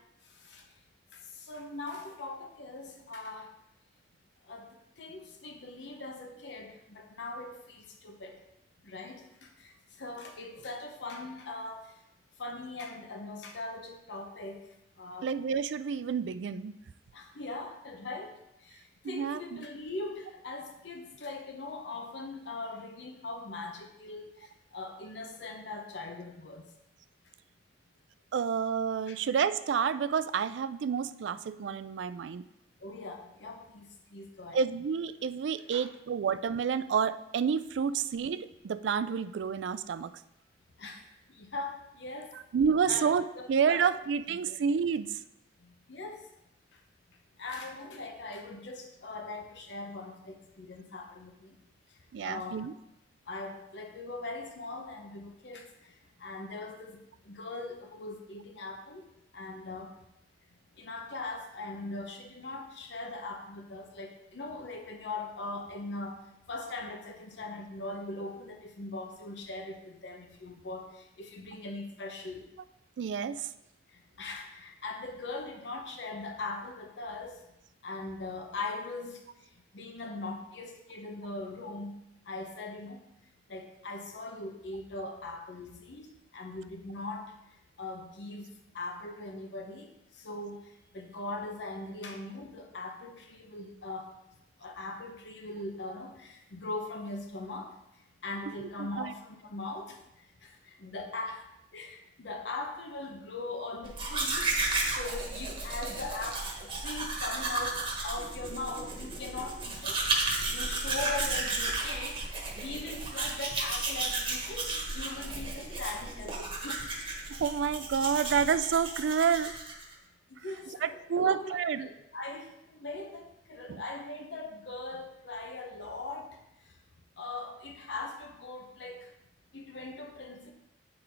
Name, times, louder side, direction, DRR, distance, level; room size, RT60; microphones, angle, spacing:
voice 1, 0.2-0.7 1.1-3.5 4.4-8.4 8.8-11.9 12.4-14.7 15.0-15.3 17.1-18.3 18.6-26.6 29.1-29.2 32.8-34.6 35.7-35.9 40.8-42.3 42.9-43.8 44.4-44.5 45.6-46.3 46.7-46.8 47.4-51.6 51.9-52.7 53.3-55.9 56.2-59.0 59.3-59.9 60.8-66.2 66.5-72.5 73.9-77.4 77.8-79.3 79.7-83.0 83.5-87.3 87.8-88.5 88.7-94.2 94.6-97.8 98.2-104.6 104.9-110.0 110.5-112.2 112.5-116.9 120.3-126.3 127.2-129.1 129.5-130.5, left 2 dB, 80° left, 3 dB, 0.9 m, -41 dB
voice 2, 15.2-16.7 19.0-19.7 28.3-32.4 34.5-40.1 42.5-45.1 52.1-52.7 73.0-73.4 85.0-85.1 98.6-99.1 117.4-119.5 120.8-121.9 123.7-123.8, right 6 dB, 85° right, 13 dB, 0.3 m, -29 dB
Domestic sounds home sounds, 103.8-119.9, right 2 dB, 30° right, 1.2 m, -33 dB
8.6 x 3.9 x 4.5 m, 0.85 s
head